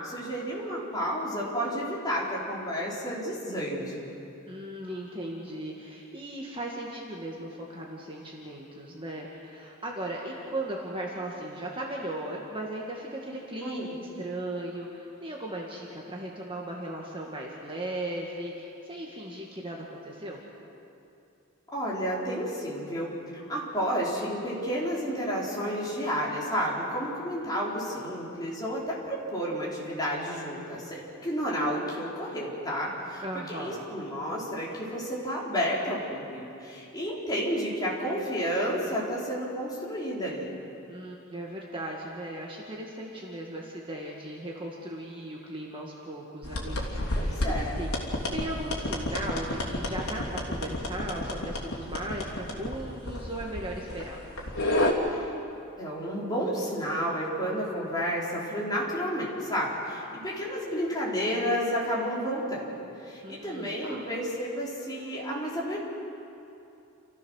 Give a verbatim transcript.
Sugerir uma pausa pode evitar que a conversa desande. Hum, entendi. E faz sentido mesmo focar nos sentimentos, né? Agora, e quando a conversa ela, assim, já tá melhor, mas ainda fica aquele clima Hum. estranho, tem alguma dica para retomar uma relação mais leve, sem fingir que nada aconteceu? Olha, tem sim, viu? Aposte em pequenas interações diárias, sabe? Como comentar algo simples ou até propor uma atividade junta, sem ignorar o que ocorreu, tá? Porque isso Aham. mostra que você está aberto ao convívio e entende que a confiança está sendo construída ali. Hum, é verdade, né? Eu acho interessante mesmo essa ideia de reconstruir o clima aos poucos ali. Pois E é. assim, tem algum sinal de que já dá para conversar sobre assuntos mais profundos ou é melhor esperar? Então, um bom sinal é quando a conversa flui naturalmente, sabe? E pequenas brincadeiras acabam voltando. E Uhum. também perceba se há mais abertura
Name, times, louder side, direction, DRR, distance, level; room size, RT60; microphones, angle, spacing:
voice 1, 0.0-4.1 13.6-13.9 21.7-40.5 47.1-47.8 55.0-55.2 55.8-62.7 63.0-65.8, equal, 20° left, -5 dB, 4.5 m, -31 dB
voice 2, 4.5-13.8 14.2-20.4 33.2-33.8 40.9-54.3 63.2-64.0, right 1 dB, 25° right, -2 dB, 1.9 m, -37 dB
sound 1, 46.4-54.9, left 1 dB, 85° left, 3.0 m, -31 dB
29.0 x 15.0 x 6.5 m, 2.7 s
head